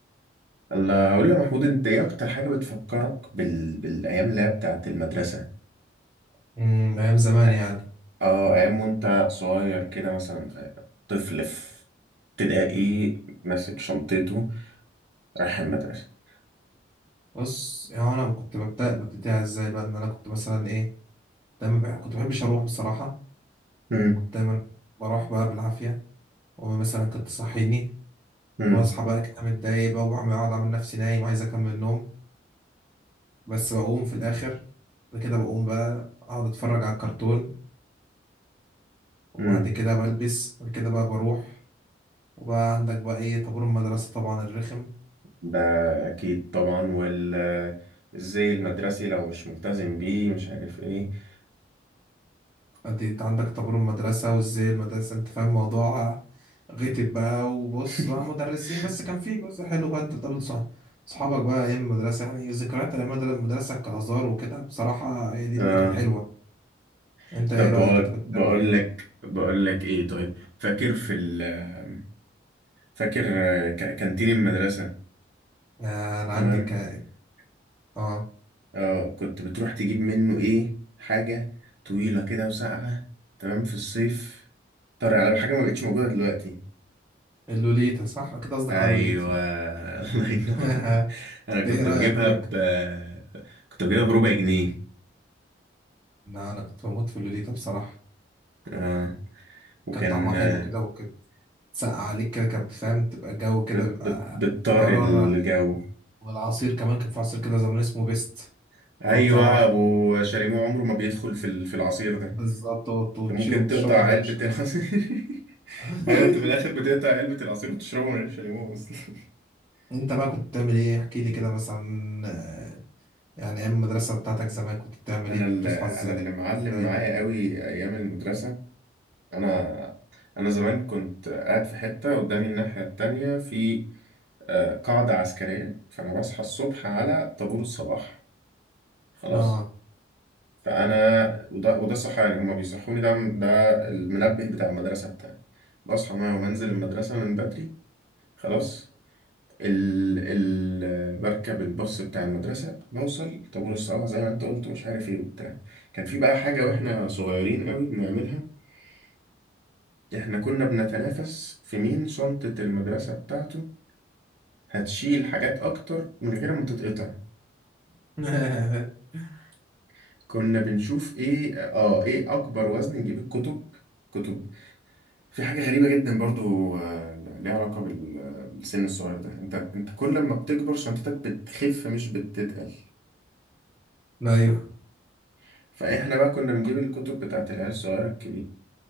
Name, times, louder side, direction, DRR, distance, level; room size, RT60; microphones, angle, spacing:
voice 1, 0.7-5.4 8.2-10.7 11.1-11.7 12.4-13.2 13.4-14.7 15.3-16.0 23.9-24.2 28.6-28.8 39.4-39.6 45.4-47.7 48.1-51.1 57.9-58.1 58.6-58.9 65.6-66.0 67.2-68.9 69.2-72.0 73.0-74.9 76.3-76.7 78.7-80.7 81.0-81.4 81.8-83.0 83.4-84.4 85.0-86.6 88.7-90.7 91.1-93.2 93.4-94.7 98.6-99.2 99.5-100.7 103.7-105.8 109.0-112.3 113.3-115.4 115.7-119.2 125.3-128.5 129.3-129.9 130.4-133.8 134.5-135.7 136.0-138.2 139.2-139.5 140.6-145.1 145.9-147.7 148.4-148.8 149.6-158.4 158.8-158.9 160.1-163.6 164.7-167.1 170.3-173.6 174.1-174.7 175.3-182.8 185.8-188.4, right 1 dB, 70° right, -4 dB, 0.8 m, -25 dB
voice 2, 6.6-7.8 17.3-20.9 21.6-23.1 24.3-24.6 25.0-25.9 26.6-27.8 28.7-32.0 33.5-34.6 35.1-37.5 39.3-41.6 42.4-44.9 52.8-56.2 56.7-60.6 61.1-66.2 67.3-67.9 68.5-68.7 75.8-77.0 77.9-78.2 87.5-89.1 90.4-91.0 91.6-92.3 96.3-97.9 99.9-100.9 101.7-104.4 104.8-105.3 106.2-108.5 109.1-109.6 112.4-114.1 115.8-116.3 119.9-122.8 123.4-124.8 125.1-126.9 139.3-139.6 143.9-144.0 146.6-146.8 156.7-156.8 168.2-168.8 169.1-169.5 184.2-184.6, right 1 dB, 10° right, -10 dB, 1.0 m, -26 dB
3.4 x 2.3 x 4.2 m, 0.43 s
head